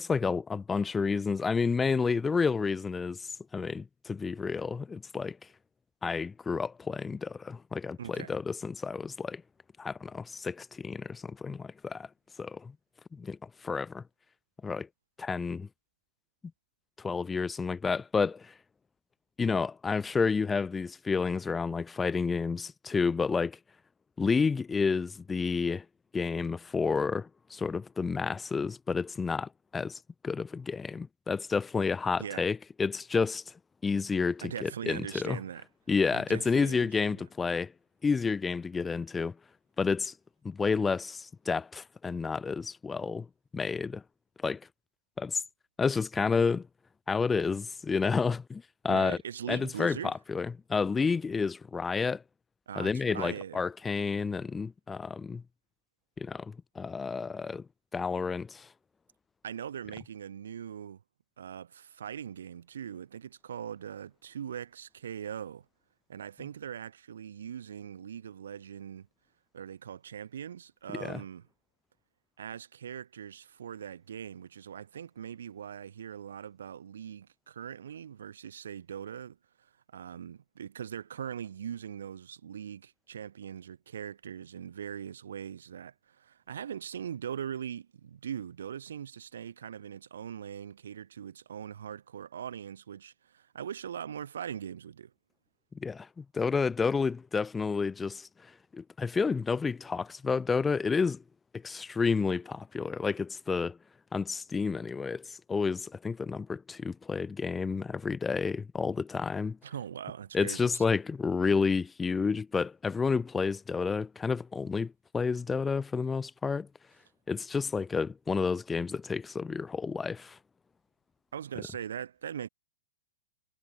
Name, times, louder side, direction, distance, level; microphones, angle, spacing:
voice 1, 0.0-5.4 6.0-9.4 9.8-12.1 12.4-12.7 13.1-14.0 14.6-14.9 15.2-15.7 17.0-18.5 19.4-23.6 24.2-25.8 26.1-30.0 30.2-33.5 33.8-35.4 35.9-37.7 38.0-39.3 39.8-40.1 40.4-43.3 43.5-44.0 44.4-44.6 45.2-45.4 45.8-46.7 47.1-49.2 49.5-52.2 52.7-55.4 56.2-57.6 57.9-58.7 70.9-71.2 95.7-101.2 101.5-103.8 104.1-109.6 110.3-116.7 117.3-120.4, left 5 dB, 15° left, 1.6 m, -30 dB
voice 2, 8.0-8.4 32.2-32.5 34.4-35.7 36.1-37.2 48.9-50.1 52.7-53.6 59.4-61.0 61.4-65.7 66.1-69.1 69.5-71.5 72.4-95.1 109.6-110.8 121.3-122.5, right 8 dB, 85° right, 7.0 m, -41 dB
hypercardioid pair, 130°, 0 cm